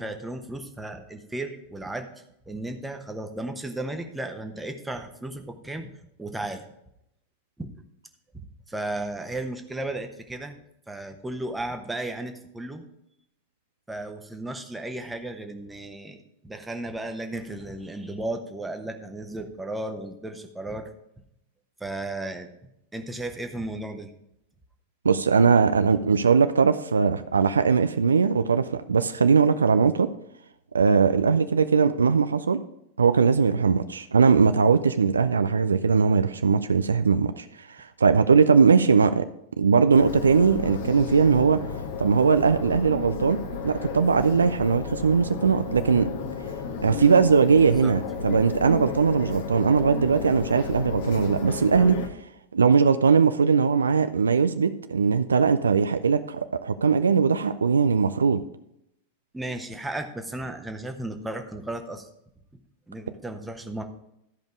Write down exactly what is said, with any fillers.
دفعت لهم فلوس، فالفير والعدل ان انت خلاص ده ماتش الزمالك، لا فانت ادفع فلوس الحكام وتعالى. فهي المشكله بدات في كده، فكله قعد بقى يعاند في كله، فوصلناش لاي حاجه غير ان دخلنا بقى لجنه ال- الانضباط وقال لك هننزل قرار وما نصدرش قرار. فانت شايف ايه في الموضوع ده؟ بص، انا انا مش هقول لك طرف آه، على حق مية في المية وطرف لا، بس خليني اقول لك على نقطه. آه الاهلي كده كده مهما حصل هو كان لازم يروح الماتش. انا ما اتعودتش من الاهلي على حاجه زي كده، ان هو ما يروحش الماتش وينسحب من الماتش. طيب هتقولي طب ماشي، ما برضه نقطه تاني نتكلم فيها ان هو، طب ما هو الاهلي الاهلي لو غلطان لا كان طبق عليه اللائحه ان هو يتخصم منه ست نقط. لكن يعني في بقى الزواجيه هنا. بالظبط. طب انت انا غلطان ولا مش غلطان؟ انا لغايه دلوقتي انا مش عارف الاهلي غلطان ولا لا. بس الاهلي لو مش غلطان المفروض ان هو معاه ما يثبت ان انت لا، انت يحق لك حكام اجانب، وده حقه يعني المفروض. ماشي حقك، بس انا انا شايف ان القرار كان غلط اصلا، ان انت ما تروحش الماتش.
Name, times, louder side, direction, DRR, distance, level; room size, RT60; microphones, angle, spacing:
voice 1, 0.0-2.1 2.5-5.9 6.2-6.7 7.6-7.8 8.3-10.6 10.9-12.8 13.9-20.9 21.8-22.5 22.9-24.1 47.6-47.9 59.3-62.1 62.9-63.8, right 1 dB, 5° right, 5 dB, 1.1 m, -34 dB
voice 2, 25.0-30.1 30.7-32.6 33.0-37.5 37.8-39.2 39.6-41.6 42.0-46.1 46.8-52.1 52.5-58.4, right 5 dB, 75° right, 10 dB, 0.4 m, -20 dB
sound 1, 39.9-52.1, left 5 dB, 55° left, 1.2 m, -33 dB
13.5 x 5.3 x 4.8 m, 0.79 s
figure-of-eight pair, 90°, 0 cm